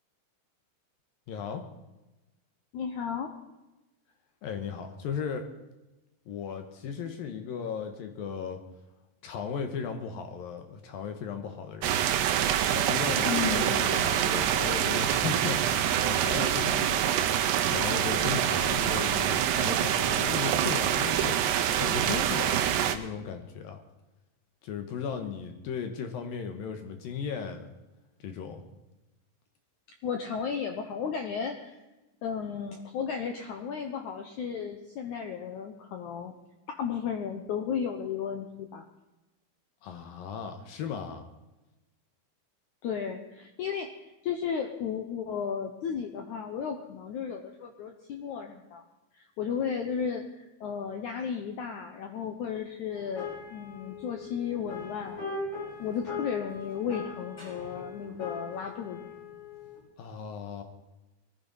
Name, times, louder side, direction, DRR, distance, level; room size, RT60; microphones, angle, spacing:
voice 1, 1.3-1.6 4.4-5.5 6.3-8.6 9.2-12.0 12.7-22.6 22.9-23.8 24.6-27.6 28.2-28.6 39.8-41.2 60.0-60.6, left 6 dB, 65° left, 6 dB, 2.6 m, -36 dB
voice 2, 2.7-3.3 13.2-13.9 30.0-31.8 32.2-36.3 36.7-38.8 42.8-43.9 44.2-48.8 49.2-55.2 55.8-59.1, left 7 dB, 90° left, 4 dB, 1.7 m, -34 dB
sound 1, 11.8-23.0, right 10 dB, 80° right, 3.0 m, -26 dB
sound 2, 52.9-59.8, left 4 dB, 15° left, 7.4 m, -40 dB
21.0 x 14.5 x 4.1 m, 1.0 s
omnidirectional pair, 4.9 m